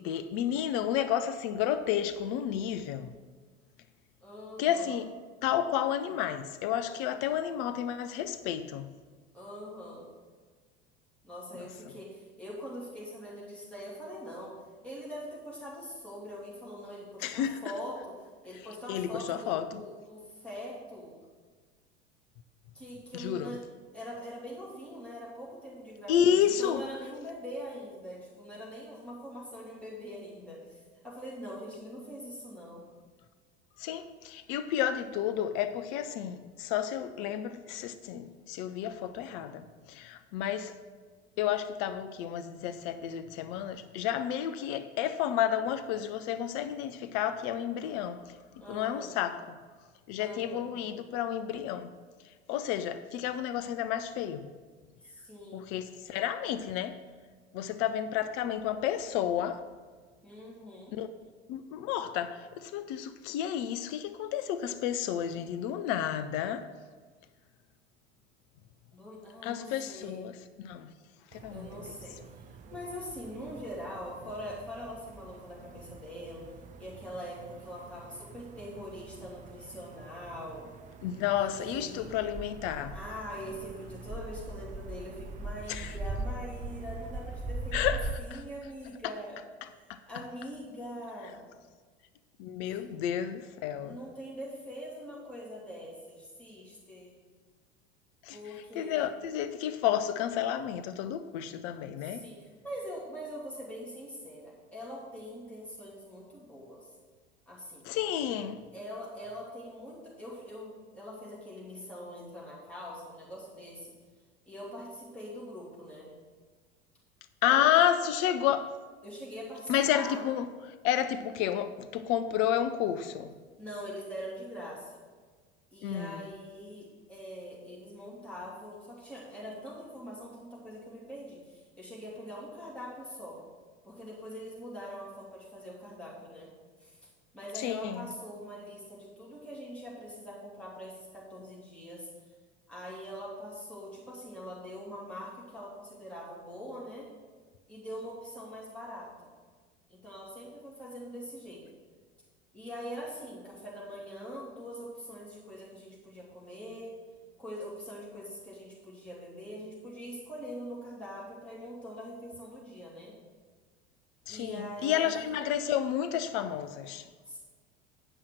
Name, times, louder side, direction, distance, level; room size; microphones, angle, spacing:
voice 1, 0.0-3.1 4.6-5.1 5.4-8.9 11.5-11.6 17.2-17.6 18.9-19.8 23.1-23.5 26.1-26.8 33.8-40.7 41.4-48.3 48.7-49.4 50.1-51.9 52.5-54.5 55.5-57.0 57.5-59.6 61.0-61.1 61.5-66.7 69.4-70.9 71.3-71.9 81.0-83.0 85.7-86.0 87.7-88.4 89.9-90.0 92.4-94.0 98.2-98.4 98.8-102.2 107.9-108.6 117.4-118.7 119.7-120.5 120.8-123.3 125.8-126.2 137.5-138.1 164.3-167.1, left 10 dB, 40° left, 0.5 m, -31 dB
voice 2, 4.2-5.0 9.3-10.1 11.2-14.6 14.8-21.1 22.7-23.7 23.9-32.8 48.6-49.2 50.2-50.8 55.0-55.7 60.2-60.9 68.9-70.3 71.5-76.4 76.8-80.6 81.4-82.1 82.9-89.4 90.1-91.5 92.7-92.8 93.8-97.1 98.3-99.1 99.6-99.7 102.0-106.9 107.5-107.8 108.7-113.9 114.5-116.1 117.5-117.9 119.0-120.2 123.6-125.0 125.7-133.4 133.8-136.5 136.8-137.0 137.3-142.1 142.7-147.1 147.7-149.1 149.9-151.6 152.5-156.9 157.4-163.1 164.3-165.3 167.3-167.4, equal, 5° left, 2.9 m, -43 dB
sound 1, 71.3-88.2, right 3 dB, 25° right, 0.5 m, -42 dB
9.9 x 5.6 x 6.2 m
figure-of-eight pair, 75°, 33 cm